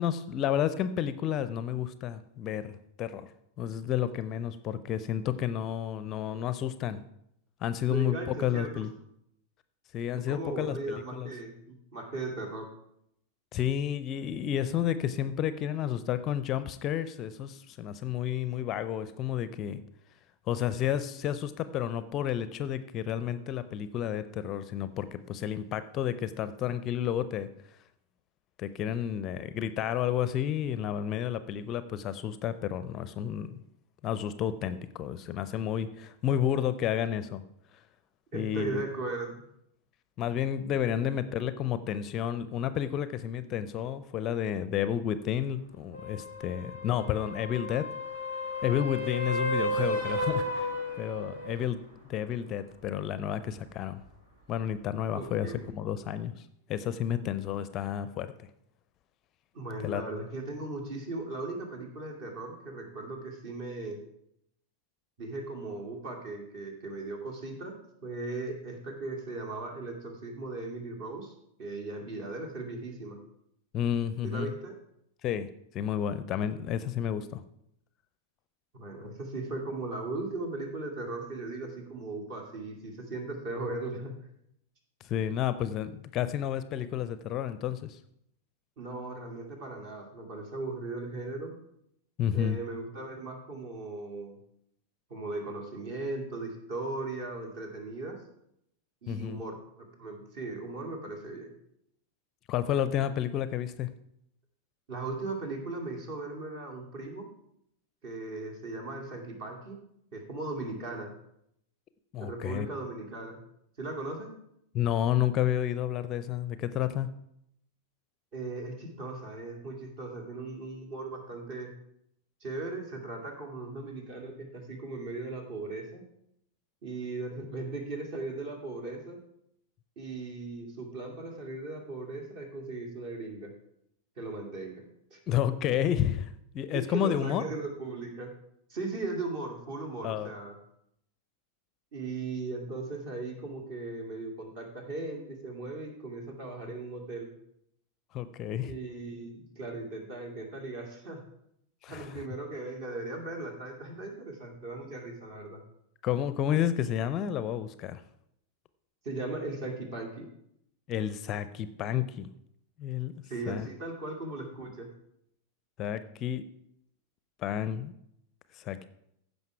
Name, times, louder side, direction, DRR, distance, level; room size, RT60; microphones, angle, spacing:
voice 1, 0.0-3.3 3.6-7.0 7.6-8.9 9.9-11.3 13.5-19.8 20.5-27.5 28.6-33.6 34.0-37.4 38.3-38.8 40.2-47.9 48.6-50.7 51.0-51.8 52.1-54.0 54.5-56.3 56.7-58.5 59.8-60.0 73.7-74.5 75.2-77.4 85.0-88.0 92.2-92.6 99.1-99.4 102.5-103.9 112.1-112.7 114.7-117.1 135.3-137.4 140.0-140.3 148.1-148.7 151.8-152.2 156.0-158.0 160.9-162.3 162.8-163.1 163.5-163.7 165.8-166.4 167.4-167.9 168.5-168.9, left 10 dB, 35° left, 13 dB, 0.5 m, -31 dB
voice 2, 7.9-8.9 10.3-12.7 38.3-39.3 40.9-41.0 55.1-55.7 59.5-64.0 65.2-71.3 71.6-73.2 74.2-74.8 78.7-84.1 88.8-91.5 92.3-94.4 95.1-98.2 99.0-101.5 104.9-107.3 108.0-109.8 110.1-111.1 112.2-113.4 113.8-114.3 118.3-121.7 122.4-126.0 126.8-129.2 130.0-133.5 134.2-134.8 135.1-135.2 136.7-138.3 138.7-140.5 141.9-147.3 148.6-151.2 151.9-155.6 159.0-160.3 163.3-164.9, right 2 dB, 45° right, 3 dB, 2.3 m, -38 dB
sound 1, 45.9-51.6 55.7-55.8, left 1 dB, 70° right, 2.5 m, -33 dB
15.0 x 5.4 x 4.7 m, 0.76 s
figure-of-eight pair, 90°, 0 cm